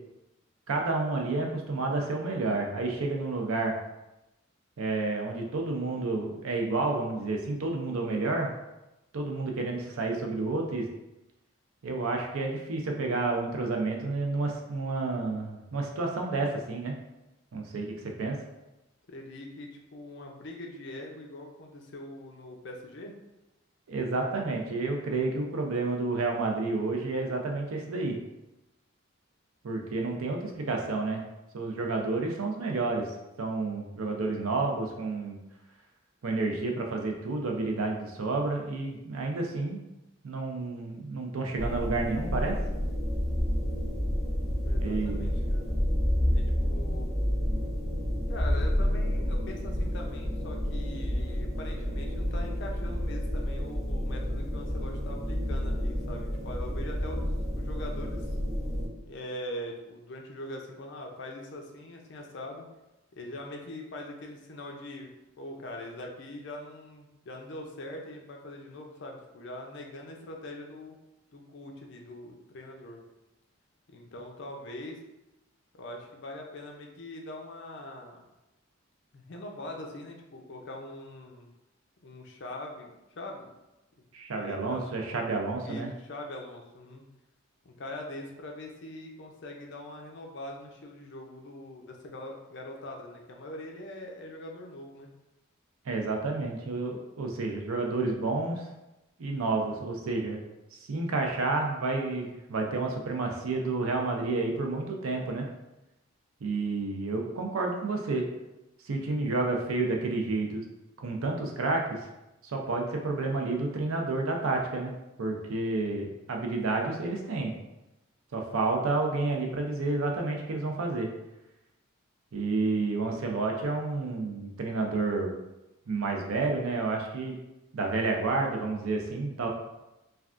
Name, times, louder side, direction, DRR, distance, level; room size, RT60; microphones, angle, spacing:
voice 1, 0.7-3.7 4.8-8.5 9.1-10.9 11.8-16.9 17.5-18.4 23.9-28.2 29.6-31.2 31.5-33.0 33.4-35.4 36.2-39.8 40.2-42.6 44.8-45.3 84.1-85.9 95.9-98.7 99.2-100.4 100.7-105.5 106.4-108.3 108.9-110.6 111.0-112.1 112.4-114.9 115.2-117.5 118.3-121.1 122.3-125.3 125.9-127.4 127.7-129.5, right 3 dB, 85° right, 1 dB, 0.5 m, -30 dB
voice 2, 19.1-23.1 44.6-45.8 46.3-47.1 48.3-58.4 59.0-62.7 63.1-65.1 65.4-71.0 71.3-73.0 73.9-75.0 75.7-78.2 79.1-81.5 82.0-83.5 84.3-85.2 85.6-87.0 87.6-95.1, left 1 dB, 60° left, 1 dB, 0.5 m, -42 dB
sound 1, 41.6-58.9, equal, 15° left, 0.8 m, -30 dB
3.3 x 2.3 x 2.4 m, 0.96 s
head